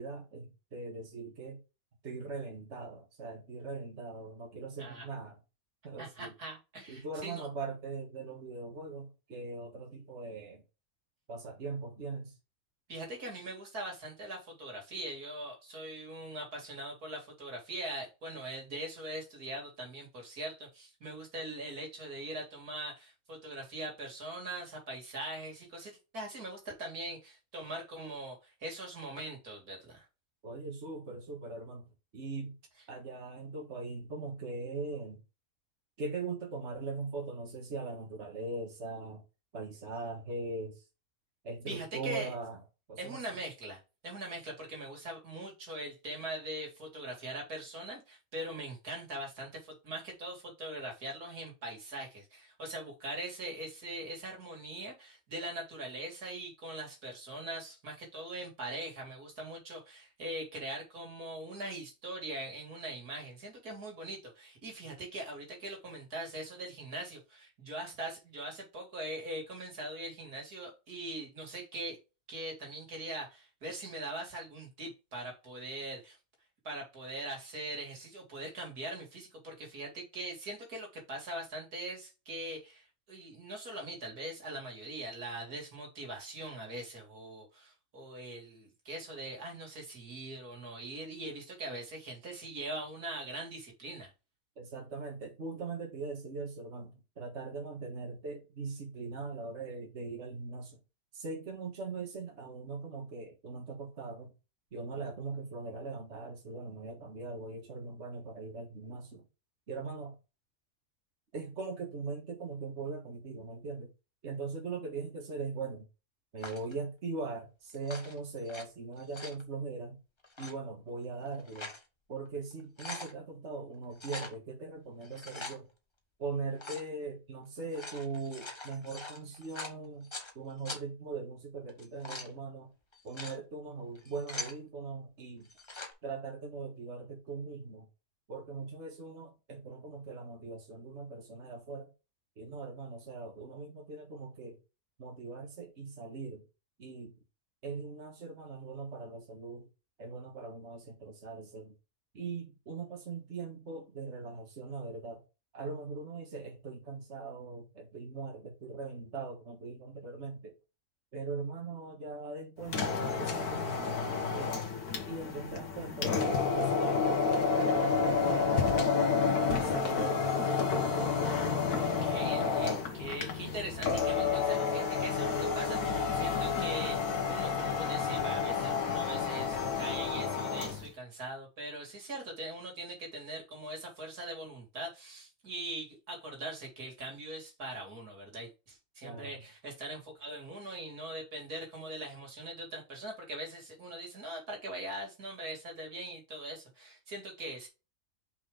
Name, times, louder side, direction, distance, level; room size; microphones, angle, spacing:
voice 1, 0.0-1.6 2.0-5.4 5.8-6.3 6.9-10.6 11.3-12.3 30.4-31.8 32.1-32.5 32.9-35.2 36.0-39.2 39.5-40.8 41.4-42.6 42.9-43.4 94.6-100.8 101.1-104.3 104.7-109.3 109.7-110.2 111.3-113.9 114.2-115.9 116.3-120.0 120.4-121.7 122.1-125.7 126.2-130.1 130.4-132.7 133.0-135.5 136.0-137.9 138.3-141.9 142.4-144.6 145.0-146.5 146.8-147.1 147.6-149.7 150.0-151.8 152.1-155.2 155.5-160.5 161.1-164.6 165.1-167.2 167.6-170.4 189.0-189.4, right 4 dB, 50° right, 2.0 m, -40 dB
voice 2, 6.0-7.5 12.9-30.1 41.7-42.3 43.0-72.0 72.3-76.2 76.6-94.1 171.7-197.7, right 1 dB, 80° right, 3.0 m, -42 dB
sound 1, 116.4-116.7 117.7-118.6 119.0-119.4 120.2-120.5 121.2-121.8 122.3-122.4 122.6-123.1 124.0-124.3 125.0-125.6 126.6-126.9 127.6-130.3 130.7-130.8 131.7-132.3 132.9-133.4 134.0-134.6 135.5-135.9, left 2 dB, 20° left, 1.0 m, -43 dB
Electric recliner, 162.6-180.9, left 5 dB, 85° left, 1.8 m, -30 dB
5.6 x 4.5 x 5.0 m
omnidirectional pair, 1.6 m